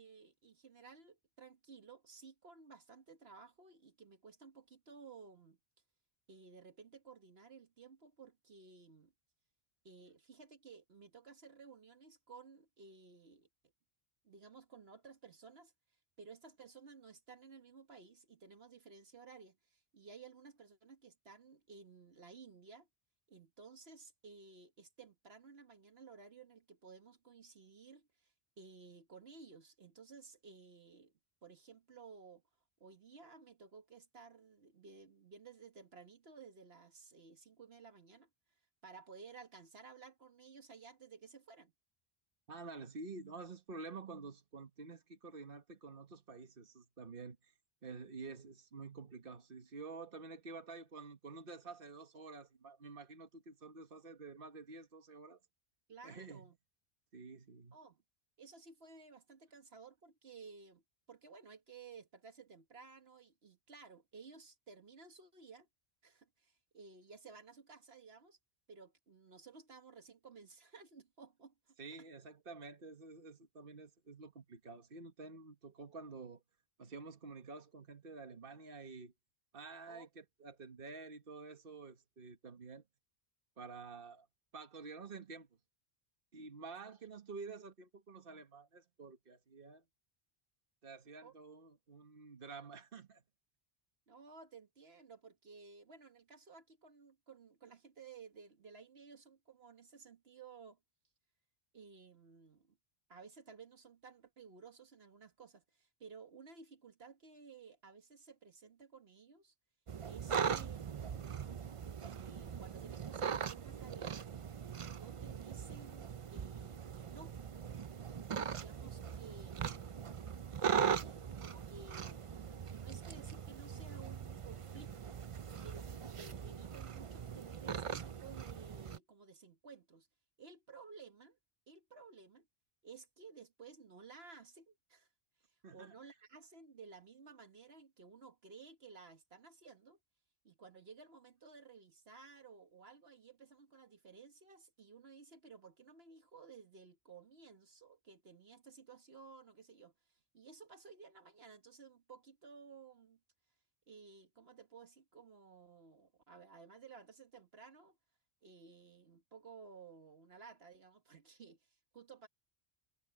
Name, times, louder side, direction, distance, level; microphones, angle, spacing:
voice 1, 0.0-5.6 6.3-9.1 9.8-13.5 14.2-15.7 16.2-22.9 23.3-31.1 31.4-32.4 32.8-38.3 38.8-41.7 55.9-56.6 57.7-58.0 58.4-60.8 61.1-65.7 66.0-68.4 68.7-71.7 79.9-80.1 91.2-91.3 94.1-100.8 101.7-102.8 103.1-109.5 110.1-111.3 112.0-114.2 114.8-117.3 118.5-120.0 121.0-125.2 125.6-130.1 130.4-131.4 131.7-132.5 132.8-135.1 135.7-140.0 140.4-153.2 153.9-158.0 158.4-162.3, right 5 dB, 80° right, 1.8 m, -56 dB
voice 2, 42.5-47.5 47.8-55.4 56.0-56.5 57.1-57.8 71.8-76.4 76.8-79.1 79.5-82.8 83.6-84.3 84.5-85.5 86.3-89.8 90.8-93.2 135.6-135.9, right 4 dB, 60° right, 1.6 m, -50 dB
sound 1, 109.9-129.0, right 7 dB, 45° right, 0.4 m, -40 dB
omnidirectional pair, 1.0 m